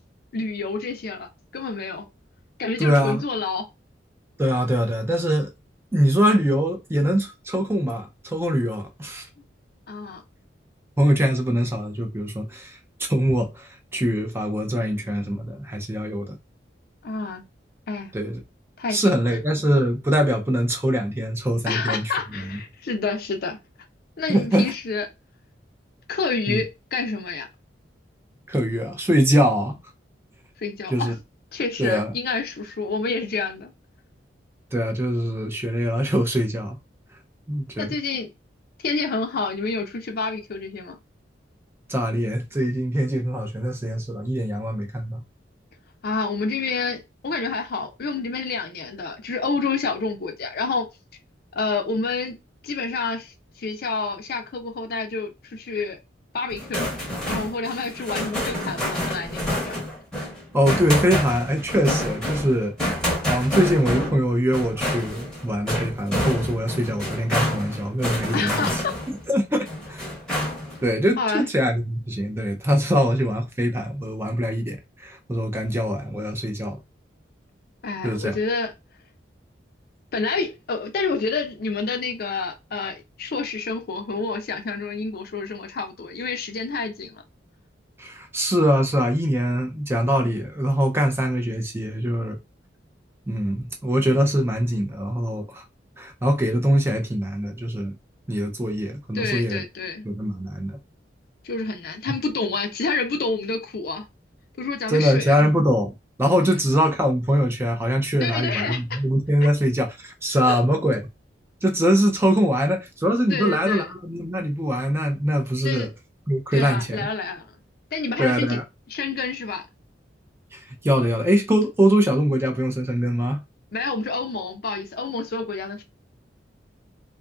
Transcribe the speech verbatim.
旅游这些了，根本没有，感觉就是纯对啊，坐牢。对啊，对啊，对啊。但是你说旅游也能抽抽空吧？抽空旅游，啊。朋友圈还是不能少的。就比如说周末去法国转一圈什么的，还是要有的。啊，哎，对，太是很累，幸福了。但是不代表不能抽两天、抽三天去。是的，是的。那你平时课嗯，余干什么呀？课余啊，睡觉啊，睡觉哦，就是确实，对啊，阴暗叔叔，我们也是这样的。对啊，就是学累了就睡觉。嗯，那最近天气很好，你们有出去 barbecue 这些吗？炸裂！最近天气很好，全在实验室了，一点阳光没看到。啊，我们这边我感觉还好，因为我们这边是两年的，就是欧洲小众国家。然后，呃，我们基本上学校下课过后，大家就出去 barbecue，然后或者他们要去玩什么飞盘嘛，本来那种。哦，对，飞盘，哎，确实就是，嗯，最近我一个朋友约我去玩的飞盘，然后我说我要睡觉，我昨天刚睡完觉，恶人没有点心思。对，就好了，就其他不行。对，他说让我去玩飞盘，我玩不了一点，我说我刚教完，我要睡觉了，就哎，我是这样。觉得本来呃，但是我觉得你们的那个呃硕士生活和我想象中的英国硕士生活差不多，因为时间太紧了。是啊，是啊，一年讲道理，然后干三个学期，就是，嗯，我觉得是蛮紧的，然后，然后给的东西还挺难的，就是你的作业，很多作对业对对，有的蛮难的。就是很难，他们不懂啊，其他人不懂我们的苦啊，都说咱们真的，其他人水啊。不懂，然后就只知道看我们朋友圈，好像去了哪里玩，对对你们天天在睡觉，什么鬼？就只能是抽空玩的，主要是你都对对对来都来了，那那你不玩，那那不是对亏亏对啊，来烂钱？了来了，但你们还对啊，要申请对啊，申根是吧？要的要的。哎，欧欧洲小众国家不用生生根吗？没有，我们是欧盟，不好意思，欧盟所有国家的。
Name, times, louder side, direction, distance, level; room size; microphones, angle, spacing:
voice 1, 0.3-1.3 1.5-2.0 2.6-3.7 9.9-10.2 17.0-17.4 17.9-18.1 18.8-19.4 21.7-23.6 24.2-25.1 26.1-27.5 30.6-31.1 31.5-33.7 37.8-38.3 38.8-41.0 46.0-50.9 51.6-52.4 52.6-56.0 56.3-56.9 57.2-59.8 68.3-69.0 71.2-71.5 77.8-78.7 80.1-87.2 99.1-100.1 101.4-104.1 104.6-105.5 108.2-109.0 113.3-113.9 115.6-115.9 116.5-117.5 117.9-118.6 118.9-119.6 123.7-125.8, left 4 dB, 55° left, 0.5 m, -28 dB
voice 2, 2.8-3.2 4.4-5.5 5.9-9.3 11.0-12.8 13.1-16.4 18.1-18.4 18.9-22.2 22.4-22.5 24.3-24.7 26.5-26.6 28.5-29.8 30.9-31.1 31.8-32.1 34.7-36.8 37.5-37.9 41.9-45.2 60.5-62.7 63.3-68.8 69.3-70.1 70.8-76.8 78.0-78.3 88.0-92.4 93.3-95.6 96.0-97.9 98.3-99.6 100.0-100.8 104.9-105.9 106.2-111.0 111.6-115.9 116.3-117.1 118.2-118.6 120.5-123.4, equal, 15° right, 0.4 m, -23 dB
sound 1, 56.5-69.3 69.7-70.8, left 1 dB, 5° left, 0.9 m, -28 dB
2.6 x 2.3 x 2.4 m
head